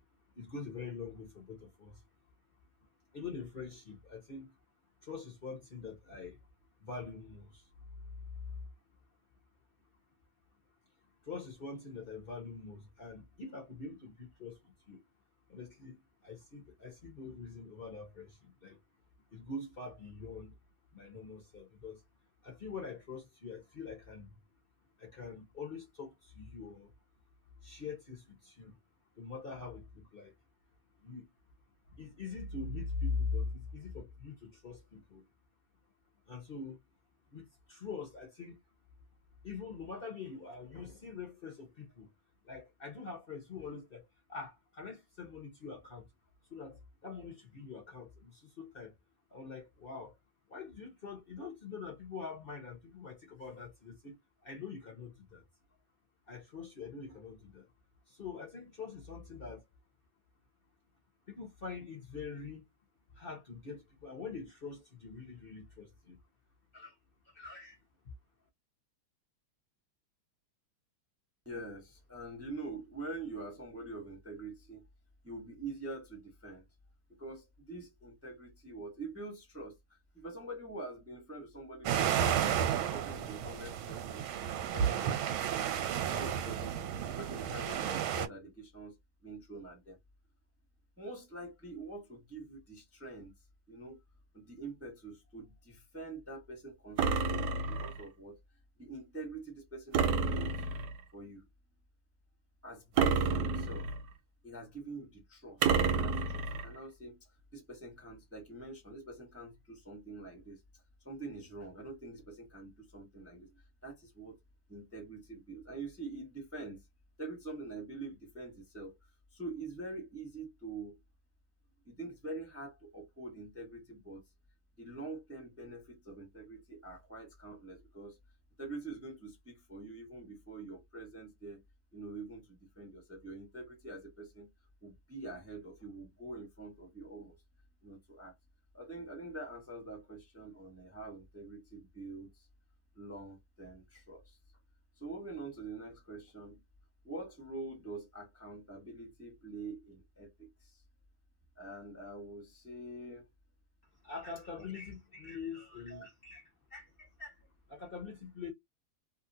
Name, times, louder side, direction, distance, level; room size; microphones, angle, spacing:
voice 1, 0.4-2.0 3.1-4.6 5.0-6.4 6.8-8.1 8.4-8.6 11.2-15.0 15.5-18.8 19.3-20.5 20.9-22.0 22.4-24.3 25.0-26.9 27.6-28.7 29.1-30.3 31.0-31.3 32.0-35.3 36.3-36.8 37.3-38.6 39.4-42.1 42.4-46.1 46.5-48.9 49.3-50.2 50.5-55.4 56.3-57.7 58.1-59.7 61.3-62.7 63.1-66.2 66.7-67.0 67.2-67.8 154.0-158.5, left 4 dB, 45° left, 0.7 m, -44 dB
voice 2, 71.4-74.9 75.2-76.7 77.2-84.2 84.6-86.8 87.2-89.0 89.2-90.0 91.0-93.3 93.7-94.0 94.3-98.4 98.8-100.7 101.1-101.5 102.6-103.9 104.4-105.7 106.0-110.6 111.0-114.4 114.7-116.8 117.2-119.0 119.3-121.0 121.8-124.2 124.8-128.2 128.6-131.6 131.9-134.5 134.8-137.4 137.8-138.3 138.7-142.5 142.9-144.4 145.0-146.6 147.0-150.8 151.6-153.3 154.6-154.7 155.9-156.1, right 2 dB, 15° right, 0.6 m, -45 dB
sound 1, 81.9-88.3, right 9 dB, 90° right, 1.5 m, -32 dB
sound 2, 97.0-98.0 99.9-101.0 103.0-104.1 105.6-106.7, right 5 dB, 70° right, 1.0 m, -30 dB
2.9 x 2.7 x 2.6 m
omnidirectional pair, 2.3 m